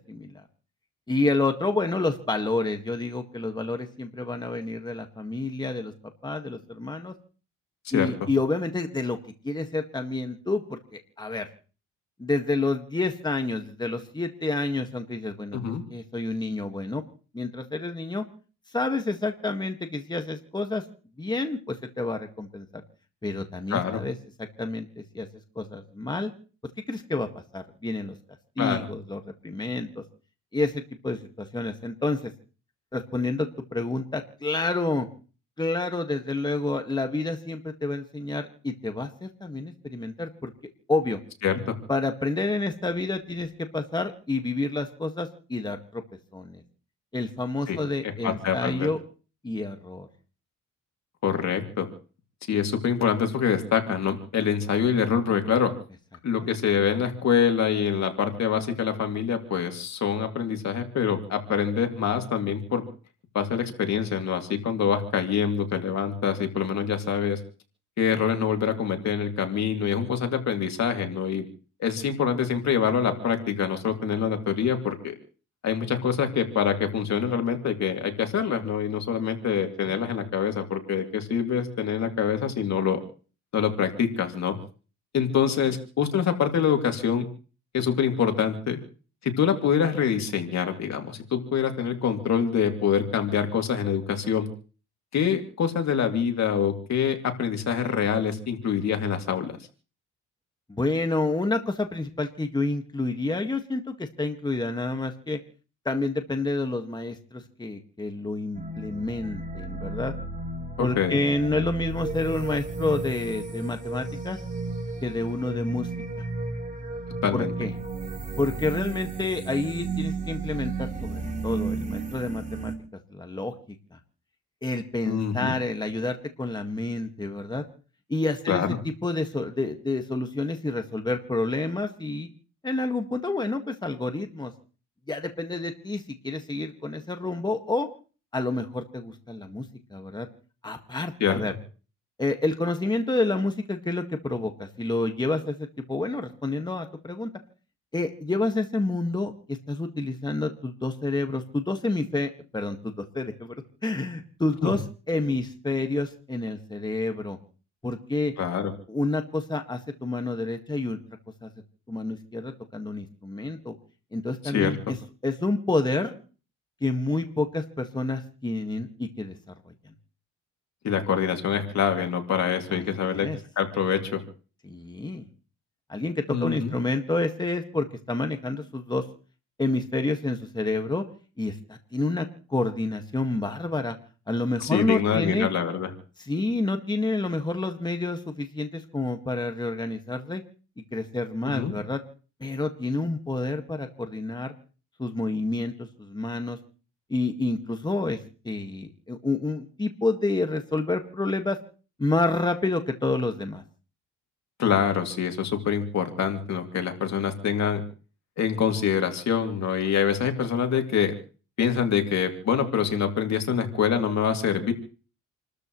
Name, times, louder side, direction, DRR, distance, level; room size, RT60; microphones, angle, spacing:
voice 1, 0.1-0.4 1.1-5.9 6.2-7.1 7.9-9.2 9.4-11.5 12.2-15.6 15.9-17.0 17.3-18.2 18.7-20.8 21.2-22.8 23.2-24.1 24.6-24.9 25.1-25.3 25.5-26.3 26.9-27.3 27.5-28.1 28.6-30.0 30.5-32.3 32.9-35.1 35.6-40.5 40.9-41.2 41.9-46.0 46.3-46.6 47.1-49.0 49.4-50.1 79.8-79.9 100.7-105.4 105.8-110.1 110.8-114.4 115.0-115.9 116.2-116.3 117.3-117.7 118.4-122.7 123.1-123.5 123.9-124.0 124.6-127.6 128.1-132.3 132.6-134.5 135.1-137.9 138.3-139.6 139.9-140.3 140.6-141.5 142.2-147.3 147.9-154.8 155.1-157.4 157.8-158.3 158.9-161.0 161.4-161.5 161.9-163.7 164.1-165.0 165.2-166.1 166.8-169.4 169.7-169.8 172.7-173.4 174.6-175.2 175.9-179.0 179.6-181.0 181.4-184.0 184.3-185.5 186.2-190.4 190.9-192.0 192.4-194.5 195.0-196.6 197.1-201.6 202.0-203.6, left 2 dB, 15° left, 6 dB, 1.8 m, -29 dB
voice 2, 23.7-24.0 28.6-28.9 41.4-41.7 47.7-47.8 48.0-48.9 51.2-51.9 52.5-55.7 56.2-62.8 63.3-67.4 68.0-71.4 71.8-75.1 75.6-83.0 83.5-84.6 85.1-87.3 87.7-88.8 89.2-94.5 95.1-99.6 110.8-111.2 117.2-117.5 125.1-125.5 128.5-128.8 141.2-141.4 154.6-154.7 158.4-158.7 164.5-164.8 170.8-173.3 173.6-174.2 176.3-176.7 184.6-185.9 191.4-191.7 204.6-207.8 208.4-211.1 211.6-214.7, left 8 dB, 60° left, 5 dB, 2.7 m, -25 dB
sound 1, 108.5-122.7, right 3 dB, 25° right, 4.0 m, -33 dB
28.5 x 13.5 x 3.2 m, 0.38 s
cardioid pair, 90°, 30 cm